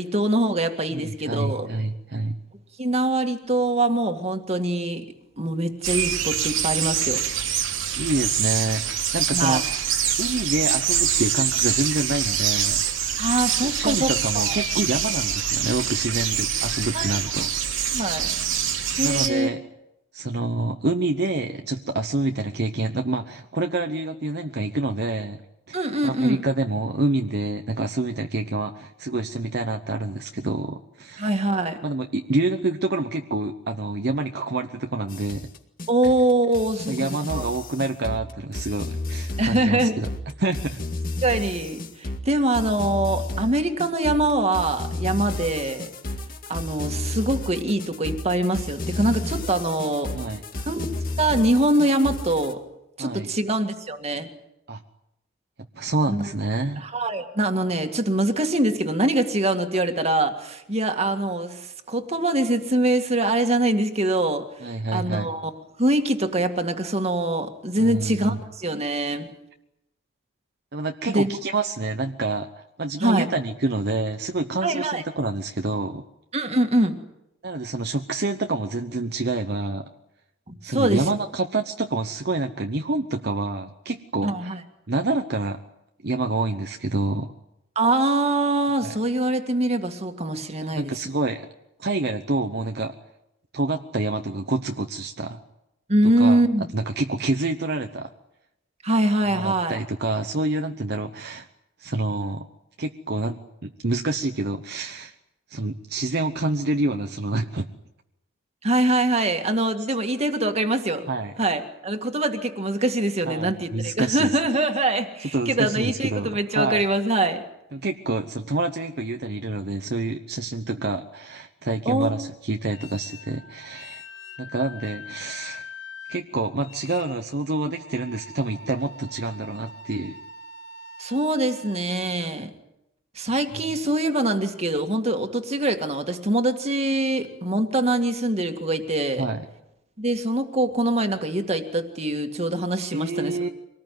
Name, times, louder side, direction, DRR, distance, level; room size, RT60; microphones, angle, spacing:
voice 1, 0.0-1.7 2.8-5.1 5.4-7.2 9.3-9.6 13.2-14.1 16.9-17.1 17.9-18.3 19.0-19.5 25.7-26.4 31.2-31.8 35.9-37.5 39.4-40.0 41.2-45.9 46.5-50.1 50.7-50.9 51.2-52.6 53.0-54.3 56.1-56.3 56.8-64.5 64.9-65.5 65.8-69.3 71.1-71.3 73.0-73.3 74.6-75.0 76.3-77.0 80.5-81.0 84.2-84.6 87.8-90.9 95.9-96.7 98.8-99.8 108.6-111.1 111.4-117.4 120.7-120.8 121.9-122.3 131.0-132.5 133.2-139.2 140.0-143.4, right 1 dB, 30° right, 6 dB, 2.0 m, -23 dB
voice 2, 0.9-2.4 7.9-9.9 10.2-12.8 13.6-17.5 19.0-19.6 20.1-25.4 25.7-31.4 31.8-35.5 36.0-36.1 36.9-40.1 40.4-40.8 50.1-50.4 53.0-53.3 54.7-54.8 55.7-56.8 64.6-65.3 67.8-68.4 70.7-76.0 77.4-79.9 80.6-84.6 84.9-85.6 86.0-87.3 88.8-88.9 90.6-91.5 91.8-92.9 93.5-95.4 96.0-96.4 96.7-98.1 99.3-101.5 101.8-102.5 102.8-105.1 105.5-107.7 111.1-111.3 113.2-114.3 115.3-116.8 117.7-124.0 124.4-125.7 126.1-130.2 139.2-139.4 142.9-143.5, right 2 dB, 55° right, 6 dB, 1.0 m, -27 dB
sound 1, 5.8-19.3, right 9 dB, 90° right, 2.6 m, -25 dB
sound 2, 35.1-52.5, left 2 dB, 45° left, 2.1 m, -32 dB
sound 3, 122.6-131.8, left 2 dB, 80° left, 2.0 m, -42 dB
25.0 x 19.0 x 9.4 m, 0.88 s
head